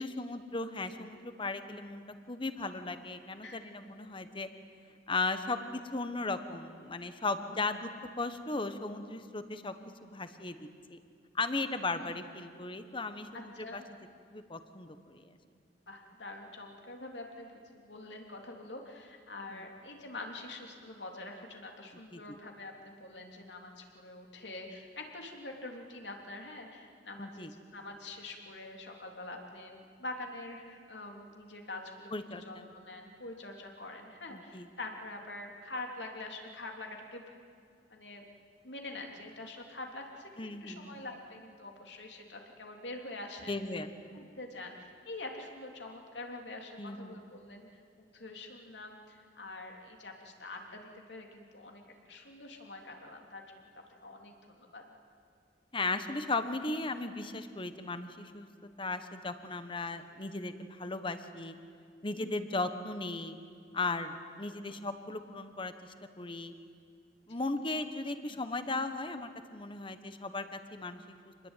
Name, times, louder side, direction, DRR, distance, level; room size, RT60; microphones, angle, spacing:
voice 1, 0.0-4.5 5.1-7.9 8.2-9.7 10.0-11.0 11.3-13.8 14.3-15.4 19.5-19.6 22.1-22.4 27.2-27.5 32.1-32.7 34.3-34.7 40.4-41.0 43.5-44.2 46.8-47.2 55.7-61.6 62.0-63.4 63.7-66.5 67.3-71.2, left 3 dB, 30° left, 9 dB, 1.4 m, -37 dB
voice 2, 13.3-13.9 15.9-32.1 32.4-37.4 37.9-38.2 38.6-43.6 44.1-47.7 48.0-53.6 54.0-54.9 62.1-62.4 64.7-64.8 67.3-67.4 68.3-68.4, left 2 dB, 75° left, 2 dB, 3.5 m, -45 dB
26.5 x 20.5 x 9.3 m, 2.2 s
head